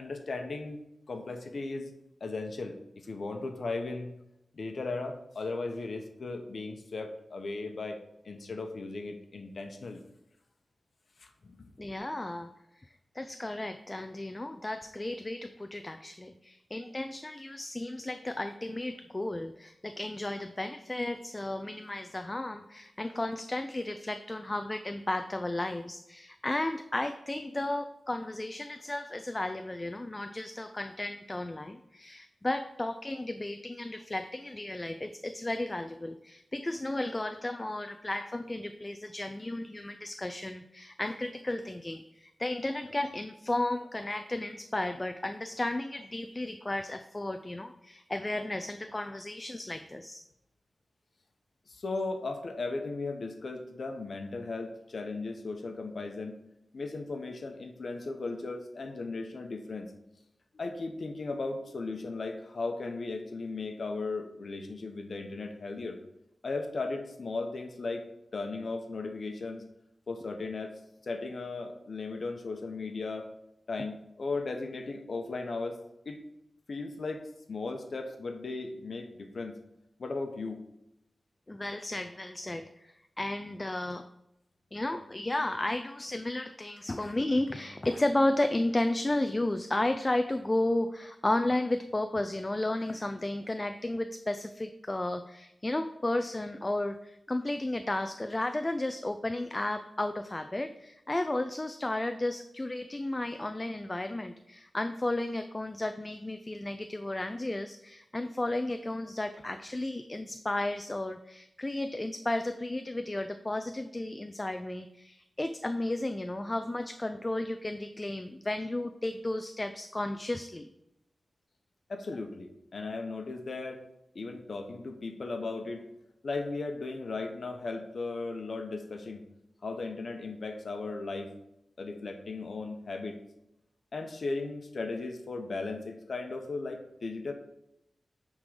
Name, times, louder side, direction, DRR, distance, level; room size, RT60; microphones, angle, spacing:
voice 1, 0.0-1.9 2.2-4.1 4.5-8.0 8.2-10.0 11.2-11.6 51.7-56.4 56.7-59.9 60.5-66.0 66.4-68.0 68.3-69.6 70.1-73.3 73.7-75.8 76.0-76.2 76.7-77.2 77.5-79.6 80.0-80.6 121.9-123.8 124.1-125.9 126.2-129.2 129.6-131.3 131.8-133.2 133.9-137.3, left 3 dB, 60° left, 4 dB, 0.9 m, -36 dB
voice 2, 11.8-12.9 13.1-50.2 81.5-84.1 84.7-120.7, left 1 dB, 20° left, 8 dB, 0.4 m, -33 dB
9.7 x 3.7 x 4.9 m, 0.83 s
wide cardioid pair, 115°, 0 cm